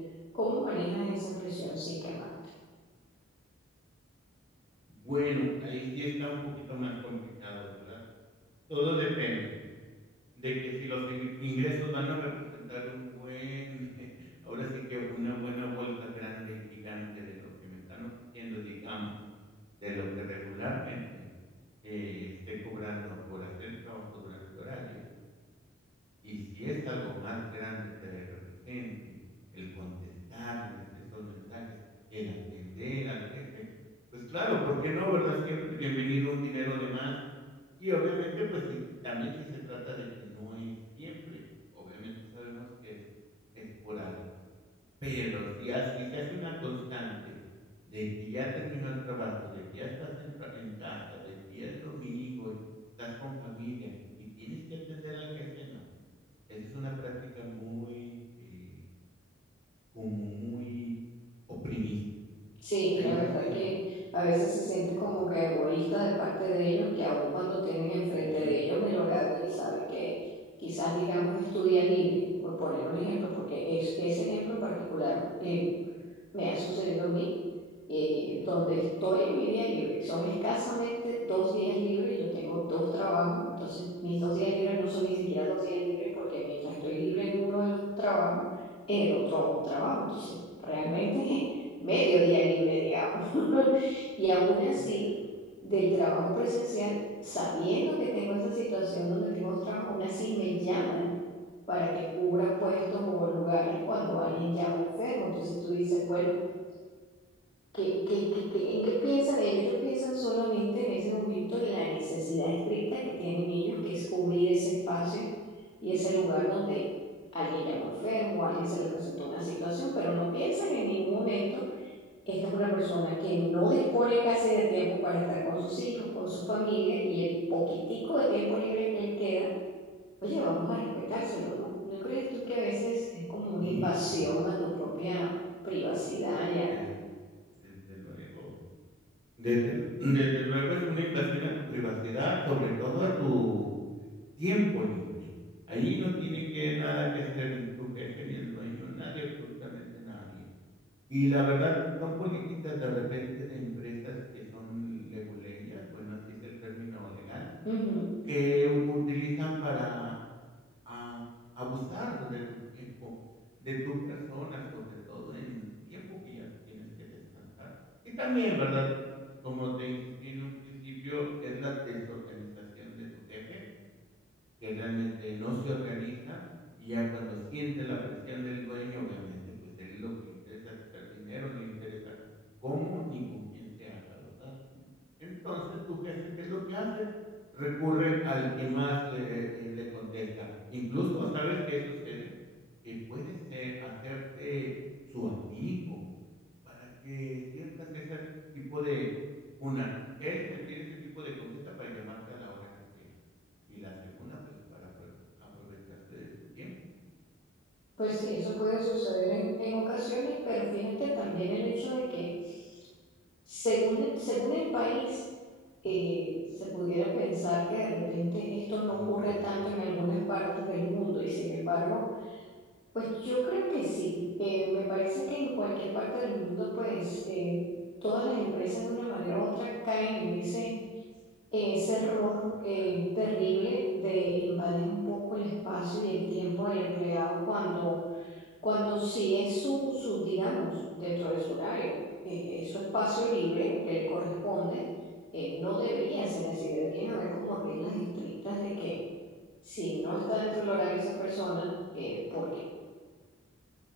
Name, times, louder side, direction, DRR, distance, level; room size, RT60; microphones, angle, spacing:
voice 1, 0.3-2.3 62.6-70.1 70.6-75.7 76.3-77.3 77.9-88.4 88.9-90.3 90.6-95.1 95.6-101.1 101.7-106.3 107.7-115.2 115.8-116.8 117.3-121.9 122.3-129.5 130.2-135.3 135.6-136.7 157.6-158.0 208.0-212.6 213.5-215.2 215.8-222.4 222.9-227.7 228.0-230.7 231.5-241.9 242.2-244.8 245.3-249.0 249.6-251.7 251.9-252.6, right 1 dB, 25° left, -8 dB, 3.9 m, -30 dB
voice 2, 4.9-8.0 8.7-9.5 10.4-18.1 18.3-19.1 19.8-21.3 21.8-25.0 26.2-29.1 29.5-31.6 32.1-33.6 34.1-37.1 37.8-38.8 39.0-41.4 41.7-42.9 43.5-44.1 45.0-47.3 47.9-52.5 53.0-53.9 54.4-55.8 56.5-58.1 58.4-58.8 59.9-60.9 61.6-62.0 62.9-63.6 68.2-68.5 133.6-134.1 136.7-136.9 137.6-138.5 139.4-143.7 144.4-145.3 145.7-150.4 151.1-151.7 152.0-157.5 158.3-160.1 160.9-161.2 161.6-162.4 162.7-163.1 163.6-167.7 168.2-168.9 169.4-173.6 174.6-176.4 176.8-179.4 179.8-182.0 182.6-184.5 185.2-187.1 187.5-192.3 192.8-194.7 195.1-196.0 196.6-198.2 198.7-199.1 199.6-199.9 200.2-200.8 201.1-202.7 202.9-203.1 203.7-204.4 204.7-205.1 205.4-206.3 206.5-206.7 218.9-219.3, equal, 25° right, -8 dB, 5.5 m, -35 dB
14.5 x 7.6 x 8.1 m, 1.4 s
head